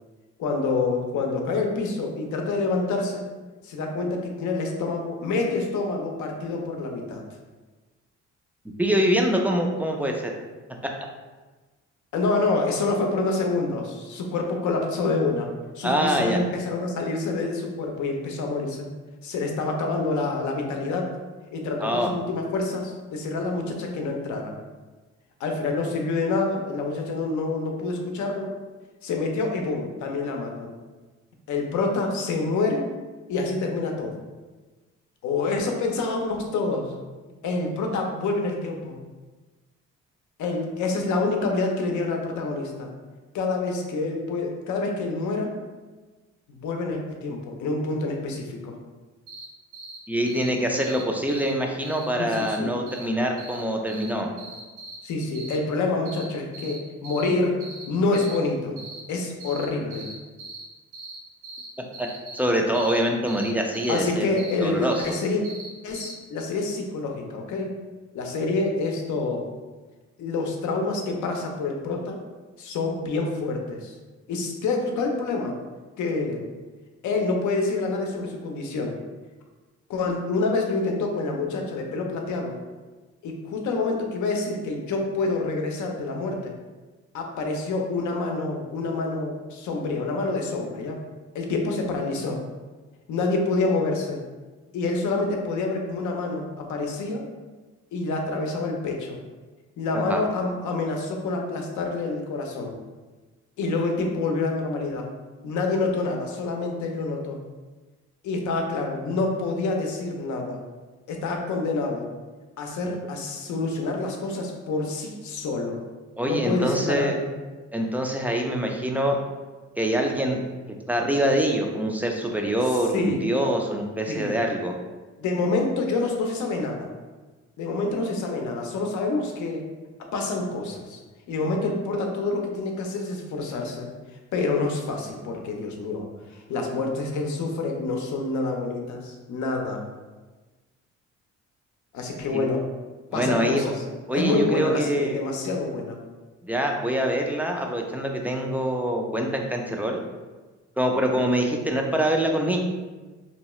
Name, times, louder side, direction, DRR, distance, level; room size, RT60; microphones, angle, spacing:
voice 1, 0.4-3.2 3.6-7.2 12.1-15.5 15.8-18.9 19.2-21.1 21.5-24.5 25.4-28.5 29.0-30.7 31.5-32.9 33.3-34.2 35.2-36.9 37.4-38.9 40.4-42.9 43.3-45.6 46.5-48.8 52.2-52.7 55.0-57.6 57.9-58.8 59.1-60.1 63.9-65.4 65.8-67.7 68.1-69.5 70.2-72.2 72.6-73.9 74.3-75.6 76.0-76.5 77.0-79.0 79.9-82.6 83.2-86.5 87.1-91.0 91.3-92.4 93.1-94.2 94.7-97.3 97.9-99.2 99.8-102.8 103.6-105.1 105.4-107.4 108.2-110.6 111.1-112.1 112.6-115.8 116.2-117.3 122.9-123.2 124.1-124.4 125.2-126.9 127.6-129.6 130.1-131.0 131.3-133.9 134.3-139.8 141.9-142.7 143.1-143.8 144.1-146.0, left 3 dB, 75° left, 2 dB, 0.6 m, -27 dB
voice 2, 8.8-10.3 15.8-16.4 21.8-22.1 50.1-54.3 62.0-62.1 62.3-64.3 64.6-65.0 99.9-100.2 112.8-112.9 116.2-117.2 117.7-119.2 119.8-120.4 120.7-124.7 142.3-142.5 143.1-143.7 144.1-145.2 146.4-150.0 150.8-152.6, equal, 5° right, 1 dB, 0.3 m, -24 dB
sound 1, 49.3-49.4 49.7-50.0 50.3-50.5 50.8-51.0 51.3-51.5 51.8-52.0 52.3-52.5 52.9-53.0 53.4-53.6 53.9-54.1 54.4-54.9 55.3-55.5 56.0-56.2 56.5-56.8 57.0-57.3 57.6-57.8 58.1-58.4 58.8-59.0 59.4-59.6 59.9-60.1 60.4-60.6 60.9-61.2 61.4-61.7 61.9-62.4 62.7-63.0 63.3-64.0 64.4-64.5 64.9-65.1 65.4-65.7 65.9-66.1 66.4-66.5, right 4 dB, 85° right, 1.4 m, -41 dB
2.8 x 2.2 x 3.0 m, 1.3 s
cardioid pair, 90°, 30 cm